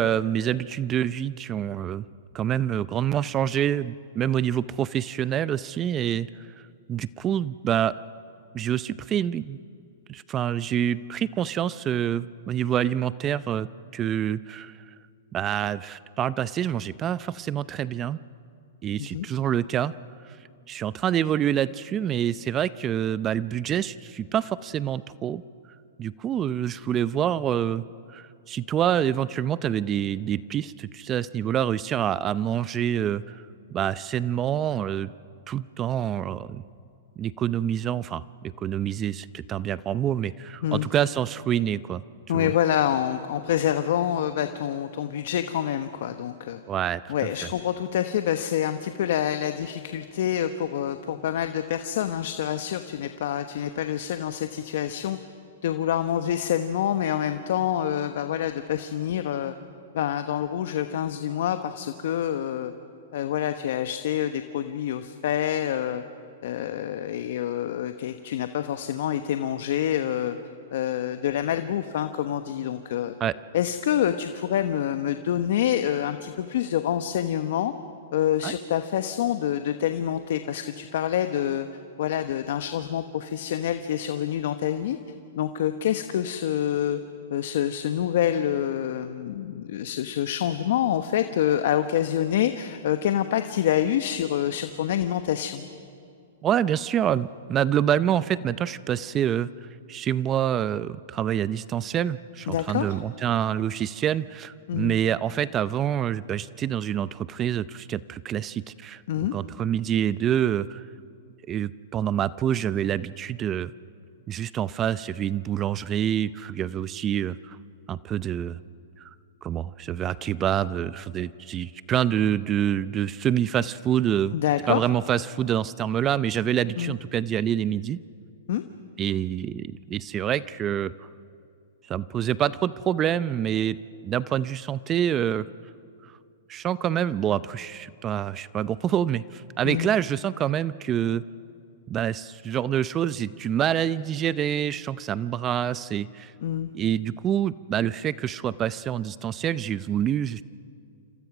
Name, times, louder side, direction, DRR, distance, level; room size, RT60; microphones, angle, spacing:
voice 1, 0.0-2.0 2.3-6.3 6.9-8.0 8.5-9.6 10.1-14.7 15.3-18.2 18.8-19.9 20.7-25.4 26.0-27.8 28.1-33.4 33.7-35.1 35.5-36.6 37.2-42.0 42.3-42.5 46.7-47.0 73.2-73.3 78.4-78.5 96.4-99.5 99.9-109.0 109.3-110.8 111.5-113.7 114.3-117.6 117.9-118.6 119.0-119.1 119.4-124.3 124.7-128.0 129.0-131.1 131.9-133.8 134.0-135.5 136.0-136.1 136.5-141.2 141.9-146.3 146.7-150.4, right 10 dB, 25° right, 17 dB, 0.6 m, -26 dB
voice 2, 42.3-46.6 47.1-55.2 55.6-59.5 59.9-62.7 63.1-66.0 66.4-70.4 70.7-73.1 73.5-77.7 78.1-81.7 82.0-85.0 85.4-87.0 87.3-95.6 102.5-103.0 104.7-104.9 109.1-109.3 124.3-124.8 126.8-126.9 128.5-128.6 139.6-139.9 146.4-146.7, left 10 dB, 65° left, 8 dB, 1.1 m, -27 dB
28.5 x 26.5 x 6.1 m, 2.4 s
hypercardioid pair, 130°, 0 cm